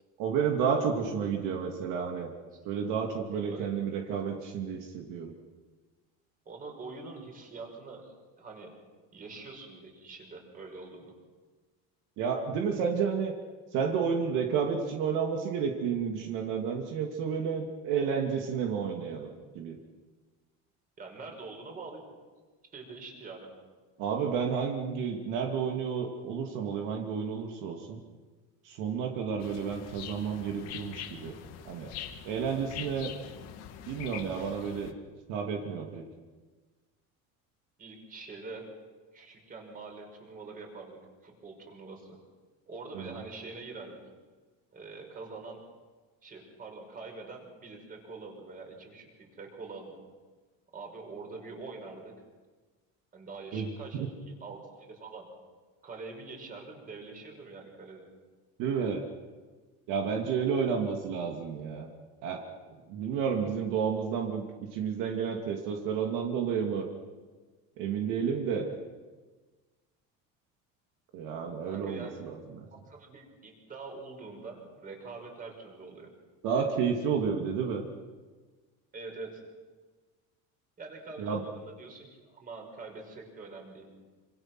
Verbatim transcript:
O benim daha çok hoşuma gidiyor mesela hani. Böyle daha çok böyle kendimi rekabet içinde hissediyorum. Onu oyunun hissiyatını hani yaşıyorsun bir de kişide öyle olduğunu. Ya değil mi sence hani sen de oyunun rekabet için oynanması gerektiğini düşünenlerden misin yoksa böyle eğlencesine mi oynayalım gibi? Yani nerede olduğuna bağlı. Şey değişti yani. Abi ben hangi nerede oynuyor olursam olayım hangi oyun olursa olsun sonuna kadar böyle ben kazanmam gerekiyormuş gibi. Hani eğlencesine bilmiyorum ya bana böyle hitap etmiyor pek. İlk şeyde küçükken mahalle turnuvaları yapardık. Futbol turnuvası. Orada bile hani şeyine girerdik. Ee, kazanan şey pardon kaybeden bir litre kola alır veya iki buçuk litre kola alır. Abi orada bir oynardık. Yani daha yaşım kaç? altı yedi falan. Kaleye bir geçerdim, devleşirdim yani kalede. Değil mi? Ya bence öyle oynanması lazım ya. Ha, bilmiyorum bizim doğamızdan, bu içimizden gelen testosterondan dolayı mı? Emin değilim de. Yani öyle Kanka yani olması lazım bence. ortada bir iddia olduğunda rekabet her türlü oluyor. Daha keyifli oluyor bir de değil mi? Evet evet. Ya rekabet Ya olmadığında diyorsun ki aman kaybetsek de önemli değil.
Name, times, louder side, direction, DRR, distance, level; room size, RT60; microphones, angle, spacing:
voice 1, 0.2-2.3 2.6-5.3 12.2-13.3 13.7-19.3 19.5-19.8 24.0-28.0 28.6-31.3 31.6-31.9 32.2-33.1 33.9-34.9 35.3-36.0 42.9-43.2 53.5-53.6 53.9-54.1 58.6-59.0 59.9-61.9 62.2-62.4 62.9-64.4 64.7-66.8 67.8-68.7 71.1-72.7 76.4-77.9 81.2-81.4, right 6 dB, 70° right, 2 dB, 2.7 m, -31 dB
voice 2, 3.4-3.9 6.5-8.7 9.1-11.1 21.0-22.0 22.7-23.5 37.8-38.6 39.1-41.0 41.2-42.2 42.7-44.0 44.7-45.6 46.2-49.9 50.7-52.1 53.1-55.2 55.8-58.1 71.6-72.1 72.6-76.1 78.9-79.4 80.8-83.9, right 3 dB, 25° right, 2 dB, 5.7 m, -44 dB
sound 1, 29.4-34.9, left 10 dB, 50° left, 2.0 m, -44 dB
27.0 x 27.0 x 6.2 m, 1.3 s
cardioid pair, 170°, 32 cm